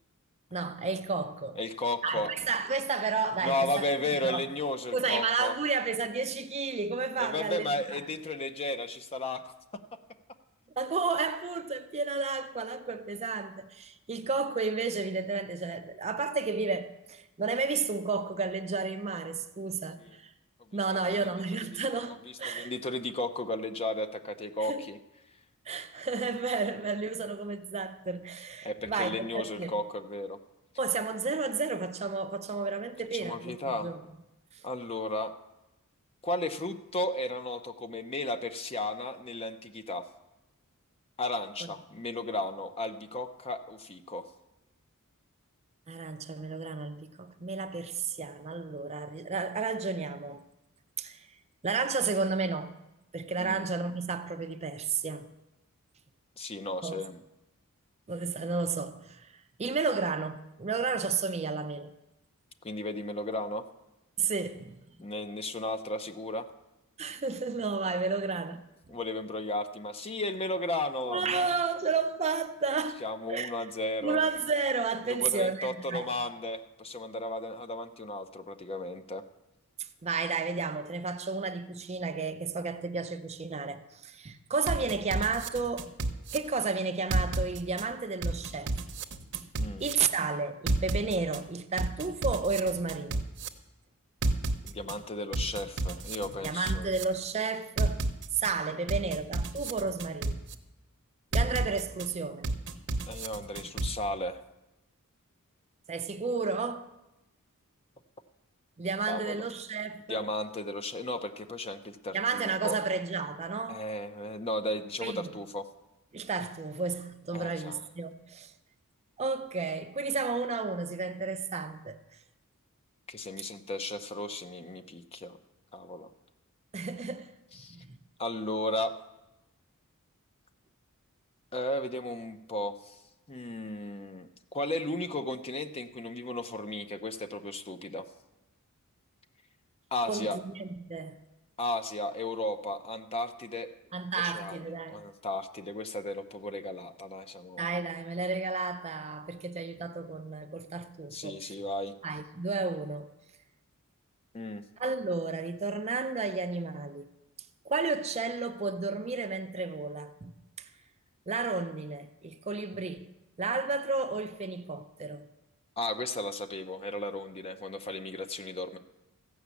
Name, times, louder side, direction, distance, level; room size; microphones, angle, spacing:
voice 1, 0.5-1.6 2.0-3.9 4.2-4.4 4.9-7.7 10.8-20.3 20.7-22.7 24.7-24.8 25.7-29.3 29.6-29.7 30.8-34.0 41.6-41.7 45.9-50.4 51.0-51.3 51.6-52.8 53.1-55.3 56.8-57.0 58.1-59.3 59.6-61.9 64.2-64.7 67.0-68.6 71.1-73.0 73.3-73.5 74.0-76.1 80.0-85.9 86.3-88.7 89.8-93.2 96.3-98.0 98.3-100.4 101.3-102.5 105.9-106.9 108.8-110.3 112.1-113.8 115.0-115.3 116.1-118.5 119.2-122.0 126.7-127.4 127.7-128.0 140.1-141.2 143.9-145.0 147.6-151.5 152.0-153.1 154.8-157.1 157.6-160.3 160.6-160.7 161.3-163.0 163.4-165.2, right 4 dB, 30° right, 0.5 m, -32 dB
voice 2, 1.6-2.3 3.4-5.5 7.2-9.8 20.0-20.2 20.9-21.3 21.7-21.8 22.5-25.0 28.6-30.4 33.2-33.9 34.6-35.3 36.2-40.1 41.2-44.3 53.4-53.6 56.4-57.2 62.6-63.7 65.0-66.5 68.9-71.5 73.0-74.2 75.2-79.2 89.6-89.8 94.6-96.9 103.1-104.4 109.1-109.4 110.1-112.7 113.7-115.7 117.3-117.8 123.1-125.3 125.7-126.1 127.6-127.8 128.2-128.9 131.5-133.0 133.3-138.1 139.9-140.4 141.6-143.7 144.2-147.6 151.1-151.9 154.3-154.6 165.8-168.8, left 1 dB, 25° left, 0.6 m, -34 dB
sound 1, 84.7-86.4 87.1-87.8 88.2-89.9 90.7-91.4 91.8-93.5 94.2-95.0 95.3-97.0 97.8-98.5 98.9-100.5 101.3-102.1 102.4-103.9, right 2 dB, 55° right, 0.8 m, -30 dB
14.5 x 6.0 x 8.2 m
head